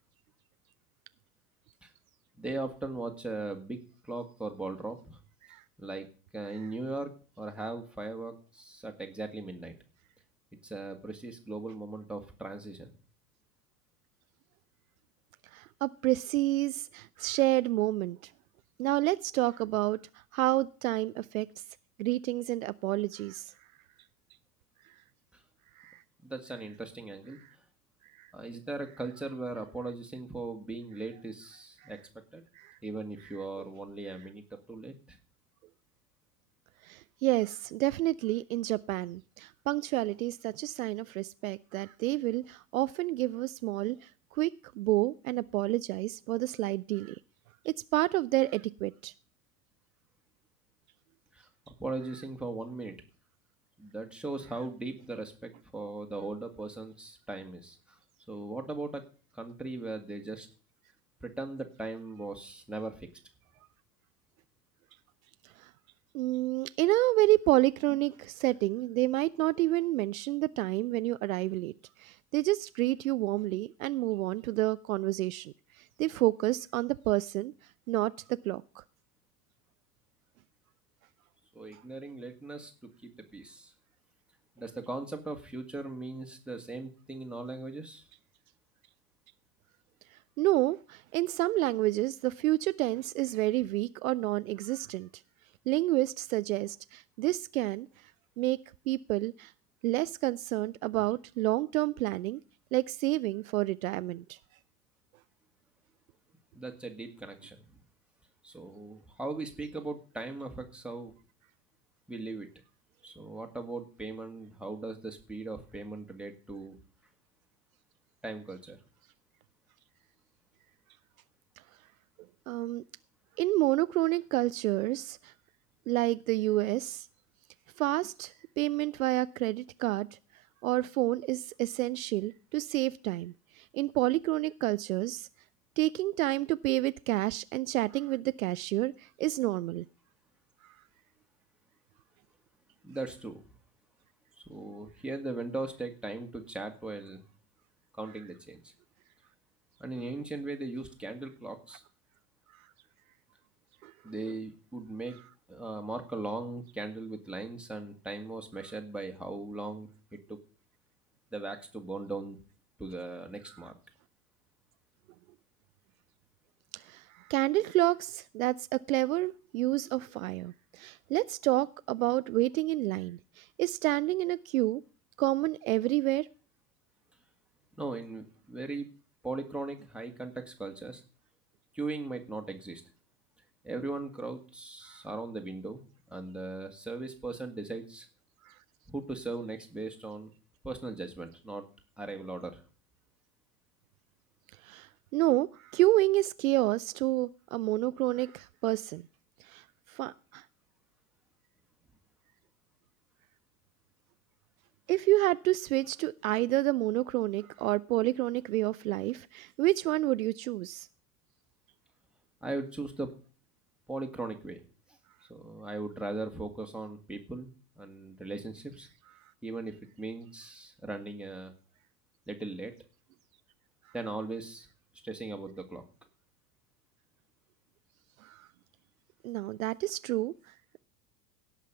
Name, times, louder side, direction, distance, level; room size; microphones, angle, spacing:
voice 1, 2.4-3.8 4.0-5.2 5.8-6.1 6.3-9.7 10.6-13.0 25.3-25.4 26.2-27.4 28.3-32.0 32.3-32.4 32.8-35.2 51.3-53.0 53.8-58.0 58.3-59.0 59.3-60.5 61.2-63.1 81.5-82.7 83.0-83.7 84.6-88.0 106.5-107.8 108.4-111.1 112.1-112.5 113.0-116.8 118.2-118.8 142.8-143.4 144.5-147.2 147.9-148.7 149.8-151.8 154.0-155.2 155.5-160.4 161.3-162.4 162.8-163.7 177.8-178.9 179.2-181.0 181.7-182.8 183.6-188.1 188.9-190.3 190.6-191.7 192.0-192.6 212.4-213.1 213.9-214.6 215.3-217.5 217.8-218.9 219.4-221.5 222.3-222.7 223.9-224.7 225.0-225.8, right 2 dB, ahead, 2.0 m, -39 dB
voice 2, 15.5-18.3 18.8-20.0 20.3-21.5 22.0-23.5 25.8-26.0 28.2-28.3 31.8-31.9 32.6-32.8 36.8-47.2 47.6-49.1 65.6-65.7 66.1-71.7 72.0-77.5 77.9-78.8 81.7-81.8 90.4-95.1 95.7-97.9 98.4-98.6 98.9-99.5 99.8-102.4 102.7-104.4 122.5-122.8 123.4-125.3 125.9-127.1 127.8-130.1 130.6-135.3 135.8-139.8 153.8-153.9 166.7-174.8 175.2-176.3 184.9-185.0 188.4-188.5 194.6-199.1 199.4-200.4 204.9-210.9 228.2-228.5 229.2-230.5, right 17 dB, 65° right, 0.5 m, -29 dB
17.0 x 5.8 x 6.9 m
figure-of-eight pair, 80°, 47 cm